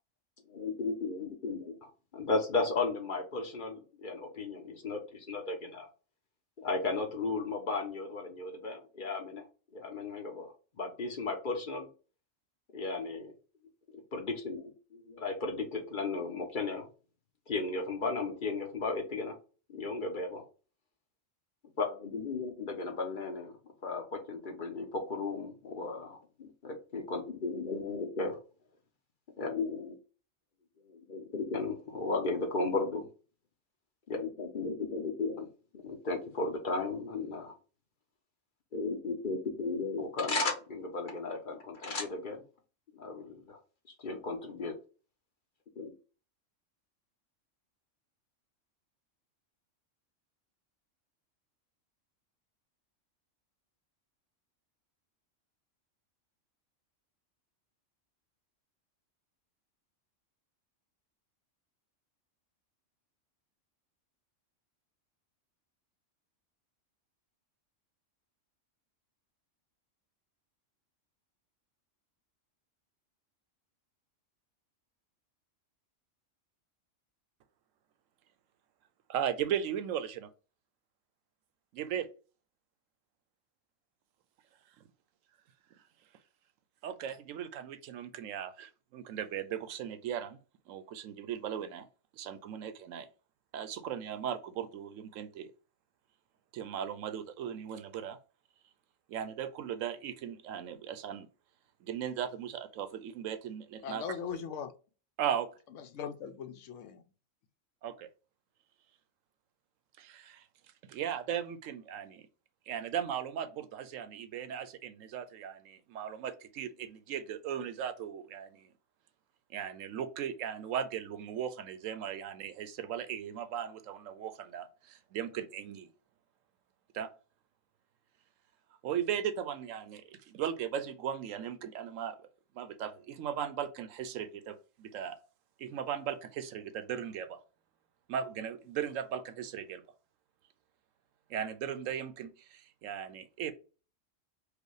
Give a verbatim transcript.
And that's that's only my personal yeah, opinion. It's not it's not again. I cannot rule my ban you or you the yeah I mean yeah I mean but this is my personal yeah prediction. I predicted lan moknya tiang ya kembang nam tiang ya kembang itu kan nyong gak bebo. Pak kita kena panen pak kocin tu beli pokurum wa ki kontinuen ke yang kan wa kita kompor tu. Yeah, thank you for the time and uh, in the Balagan I can contribute again. I will still contribute. Ah, Jibril you win wala shino? Jibril. Okay, Jibril kan wichin mumkin ya mumkin da be kusen diaran o kusen Jibril balawena sam kumune kenai. Shukran ya Marco برضو يمكن تي تي معلومات أني وانا برا يعني ده كله ده يمكن يعني أصلا جنين ذات موسى أتوافق يمكن بيت نتناقش. آه ده شو آه أوكي. بس لون تلبون شوية. أوكي. يا ده ممكن يعني يعني ده معلومات برضه هسه يعني يبين هسه إن ذاته يعني معلومات كتير إن جيج أون ذاته يعني يعني لوك يعني واقع لون ووخن زي ما يعني هيستر بلا إيه ما بان وتونا ووخن ده يمكن إني ده ويبين طبعا يعني دول كي بس يقوم يعني يمكن أنا ما ما بتعرف إيه ما بان بالكن حسر كده بتا إيه ما بان بالكن حسر كده درن جابا ما بجنا درن جات بالكن حسر جابا يعني درن ده يمكن يعني إيه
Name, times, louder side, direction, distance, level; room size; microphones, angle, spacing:
voice 1, 0.5-5.9 6.6-9.5 9.7-11.9 12.7-13.3 13.9-16.9 17.5-19.3 19.7-20.4 21.8-23.6 23.8-28.4 29.4-30.0 30.9-33.1 34.1-35.5 35.7-37.5 38.7-42.4 42.9-43.6 44.0-44.7 45.8-45.9, left 3 dB, 45° left, 1.0 m, -35 dB
voice 2, 79.1-80.3 81.7-82.1 86.8-90.4 90.7-91.9 92.1-93.1 93.5-95.5 96.5-98.2 99.1-101.3 101.8-104.0 105.2-105.5 107.8-108.1 110.0-110.4 110.9-112.3 112.7-118.7 119.5-125.9 126.9-127.1 128.8-132.2 132.5-135.2 135.6-137.4 138.1-139.8 141.3-143.5, right 9 dB, 85° right, 1.0 m, -37 dB
voice 3, 103.8-104.7 105.7-107.0, left 7 dB, 75° left, 0.9 m, -40 dB
5.0 x 2.3 x 4.7 m
omnidirectional pair, 1.3 m